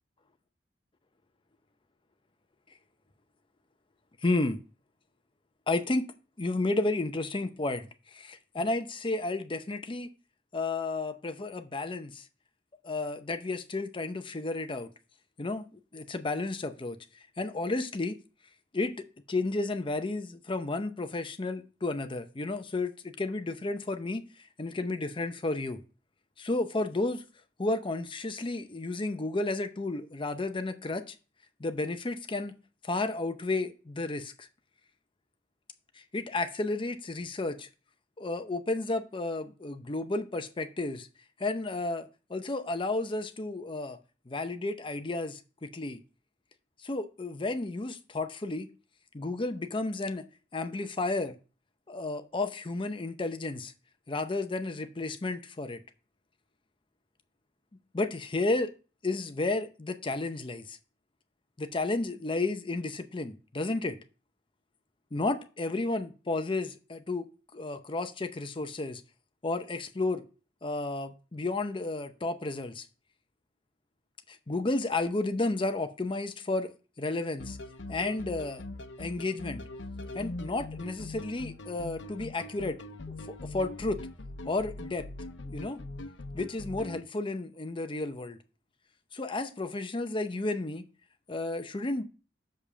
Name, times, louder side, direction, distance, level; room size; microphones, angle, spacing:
voice 1, 4.2-4.6 5.7-6.1 6.4-7.8 8.1-10.1 10.5-12.2 12.8-14.9 15.4-15.7 15.9-17.0 17.4-18.2 18.7-18.9 19.3-24.2 24.6-25.8 26.4-27.2 27.6-31.1 31.6-32.5 32.8-34.5 36.1-37.7 38.2-41.1 41.4-44.0 44.3-46.0 46.8-48.7 49.1-50.2 50.5-51.4 51.9-53.7 54.1-55.8 57.9-58.7 59.0-60.8 61.6-64.0 65.1-69.0 69.4-70.2 70.6-72.9 74.3-77.6 77.9-78.6 79.0-79.6 80.1-82.8 83.3-84.0 84.4-85.1 85.4-85.8 86.3-88.4 89.1-90.8 91.3-92.0, left 2 dB, 30° left, 0.7 m, -32 dB
sound 1, 77.4-87.0, left 2 dB, 85° left, 0.8 m, -42 dB
6.8 x 5.3 x 5.0 m
head